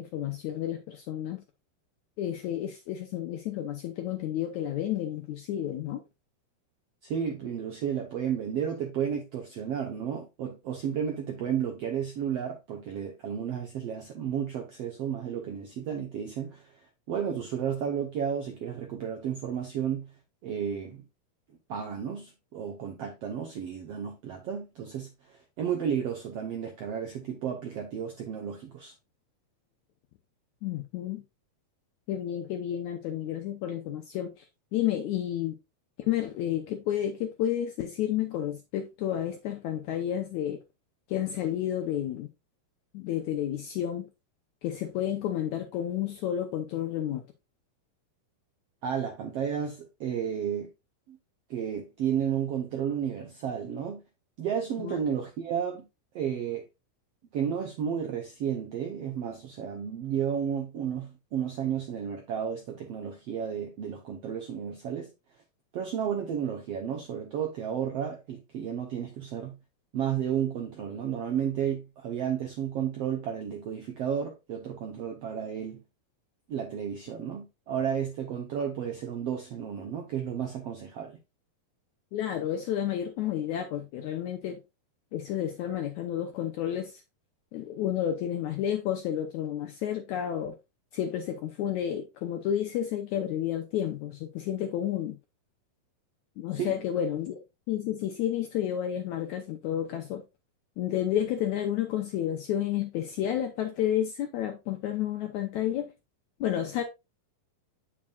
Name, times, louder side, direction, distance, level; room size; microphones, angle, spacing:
voice 1, 0.0-1.4 2.2-6.0 30.6-31.2 32.1-34.3 34.7-35.6 36.1-40.6 41.1-42.3 42.9-44.1 44.6-47.2 54.8-55.0 82.1-84.6 85.1-87.0 87.5-90.5 90.9-95.2 96.4-97.4 97.7-100.2 100.8-105.9 106.4-106.8, left 11 dB, 75° left, 1.7 m, -31 dB
voice 2, 7.0-16.7 17.1-20.1 20.4-21.0 21.7-28.9 48.8-50.7 51.1-51.2 51.5-54.0 54.4-55.8 56.1-56.7 57.3-65.1 65.7-69.6 69.9-75.8 76.5-81.2 96.5-96.8, right 8 dB, 75° right, 1.4 m, -32 dB
8.5 x 7.2 x 2.3 m
omnidirectional pair, 4.2 m